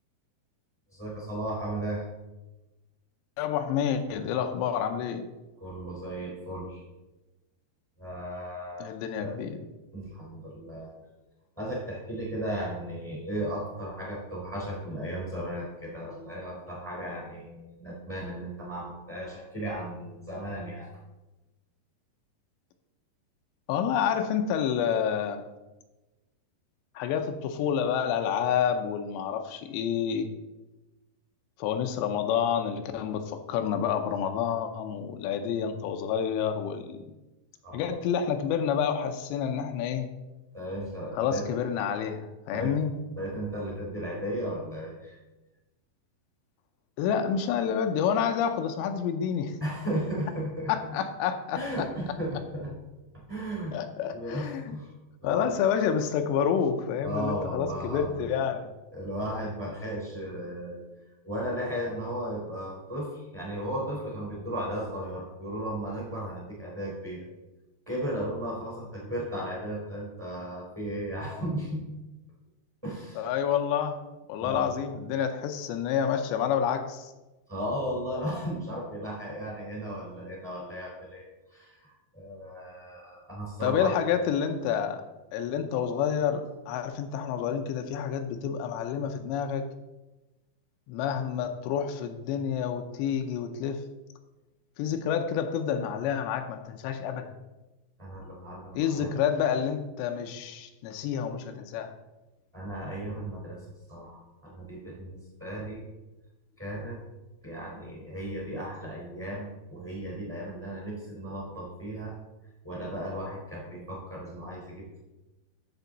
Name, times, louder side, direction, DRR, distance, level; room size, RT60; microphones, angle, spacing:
voice 1, 0.9-2.0 5.6-6.8 8.0-8.9 9.2-9.3 9.9-10.9 11.6-20.9 37.6-37.9 40.5-41.4 42.5-42.7 43.1-45.2 49.6-50.7 51.5-52.7 53.3-53.8 54.1-54.9 55.2-55.5 57.0-58.3 58.9-60.8 61.2-67.2 67.9-71.9 72.8-73.3 74.4-74.7 77.5-83.9 98.0-99.1 102.5-103.6 103.9-105.8 106.6-107.0 107.4-112.1 112.6-115.0, right 1 dB, 5° right, -4 dB, 3.0 m, -35 dB
voice 2, 3.4-5.2 8.8-9.6 23.7-25.4 27.0-30.3 31.6-37.0 37.7-40.1 41.1-42.9 47.0-49.6 50.7-51.6 53.7-54.8 55.2-58.7 73.2-74.0 74.3-77.1 83.6-85.0 85.3-89.7 90.9-93.8 94.8-97.3 98.7-101.9, left 8 dB, 90° left, 7 dB, 3.0 m, -28 dB
12.5 x 5.8 x 4.0 m, 1.1 s
omnidirectional pair, 4.9 m